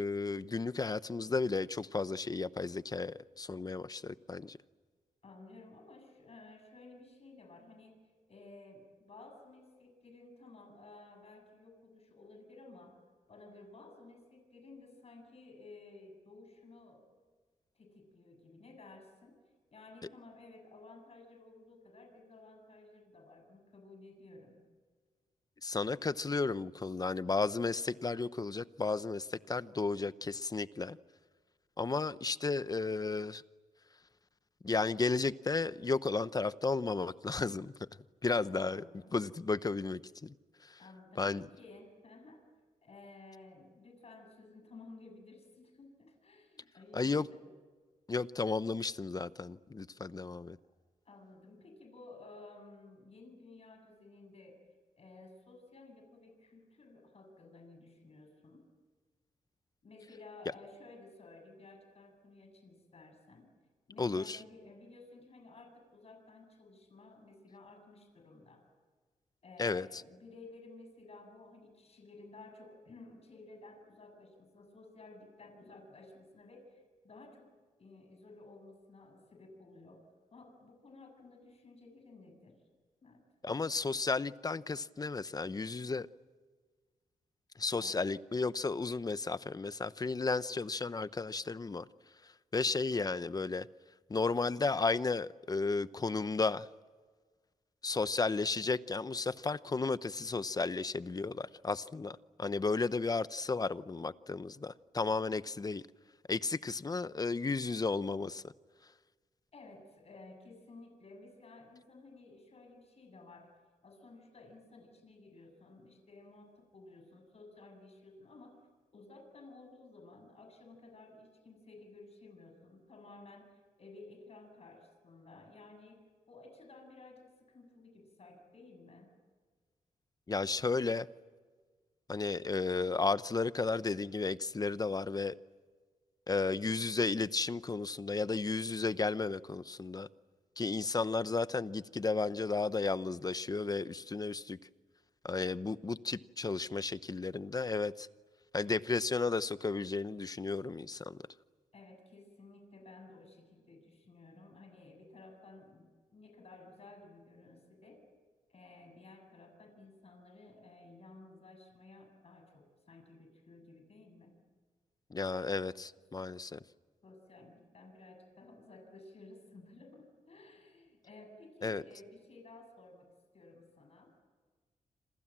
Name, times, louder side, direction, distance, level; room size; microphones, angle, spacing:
voice 1, 0.0-4.6 25.6-31.0 31.8-33.4 34.6-37.9 38.2-38.8 39.1-40.3 40.6-40.8 41.2-41.5 46.9-47.3 48.1-50.6 64.0-64.4 69.6-69.9 83.4-86.1 87.6-91.9 92.2-93.7 94.1-96.7 97.8-105.8 106.3-108.5 130.3-131.1 132.1-135.4 136.3-140.1 140.6-144.6 145.2-148.1 148.5-151.2 165.1-166.6 171.6-171.8, left 4 dB, 30° left, 0.9 m, -33 dB
voice 2, 5.2-8.0 8.3-13.0 13.3-17.1 17.7-19.4 19.7-24.6 38.4-39.1 40.8-42.4 42.8-47.5 51.0-54.6 55.0-58.6 59.8-63.5 63.9-68.6 69.4-77.5 77.8-80.0 80.3-82.7 83.0-83.2 87.7-88.0 109.5-113.6 113.8-118.6 118.9-129.1 130.6-130.7 151.7-158.0 158.5-164.4 165.3-165.6 167.0-173.1 173.3-174.2, left 3 dB, 50° left, 7.9 m, -55 dB
28.5 x 27.0 x 7.6 m
cardioid pair, 90°, 13 cm